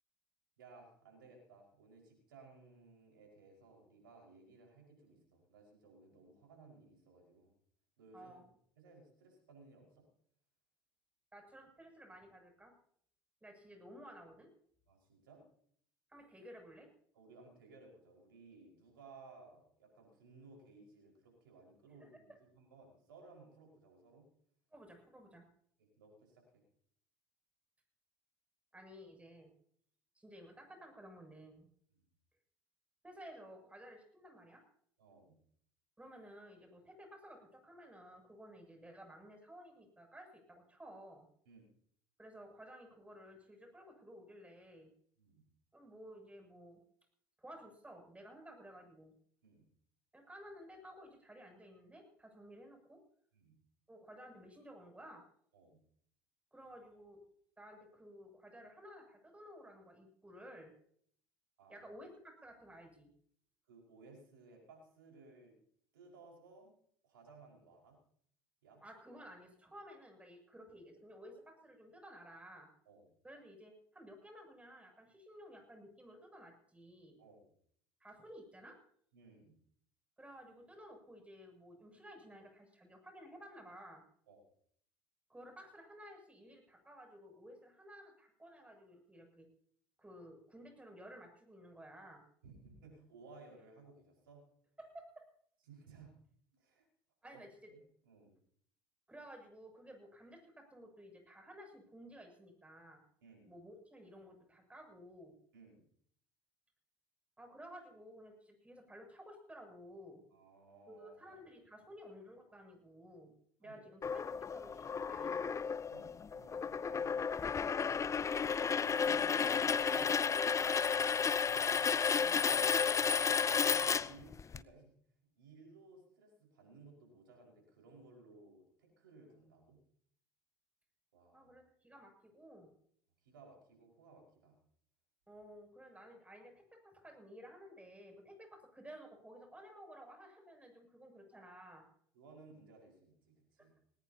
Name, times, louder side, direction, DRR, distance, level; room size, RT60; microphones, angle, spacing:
voice 1, 0.6-7.5 8.0-8.5 8.8-10.1 14.9-15.4 17.1-24.3 25.8-26.6 31.9-32.1 35.0-35.4 41.5-41.7 45.2-45.4 49.4-49.7 53.3-53.6 55.5-55.8 61.6-61.9 63.7-65.6 65.9-66.7 67.0-68.0 68.6-68.8 72.9-73.1 77.2-77.5 79.1-79.6 84.3-84.4 92.4-94.4 95.7-96.2 96.5-96.9 97.3-97.4 97.7-98.4 103.2-103.5 105.5-105.9 110.3-111.4 113.6-113.8 115.9-118.2 119.0-120.0 121.4-124.9 125.3-129.8 131.1-131.5 133.2-134.6 142.1-143.7, right 3 dB, 85° right, 0 dB, 5.4 m, -59 dB
voice 2, 8.1-8.4 11.3-12.7 13.4-14.5 16.1-16.9 24.7-25.4 28.7-29.5 30.2-31.7 33.0-34.6 36.0-41.3 42.2-44.9 45.7-46.8 47.4-49.1 50.1-53.0 53.9-55.2 56.5-57.2 57.6-60.7 61.7-63.1 68.8-72.7 73.2-77.2 78.0-78.8 80.2-84.0 85.3-89.5 90.0-92.2 94.8-95.1 97.2-97.7 99.1-103.0 103.5-105.4 107.4-110.2 110.9-113.3 113.6-115.5 119.8-120.8 131.3-132.7 135.3-141.8, equal, 10° right, 3 dB, 7.7 m, -54 dB
sound 1, 114.0-124.6, left 6 dB, 25° left, 0.6 m, -32 dB
19.5 x 19.0 x 2.9 m, 0.64 s
hypercardioid pair, 70°, 11 cm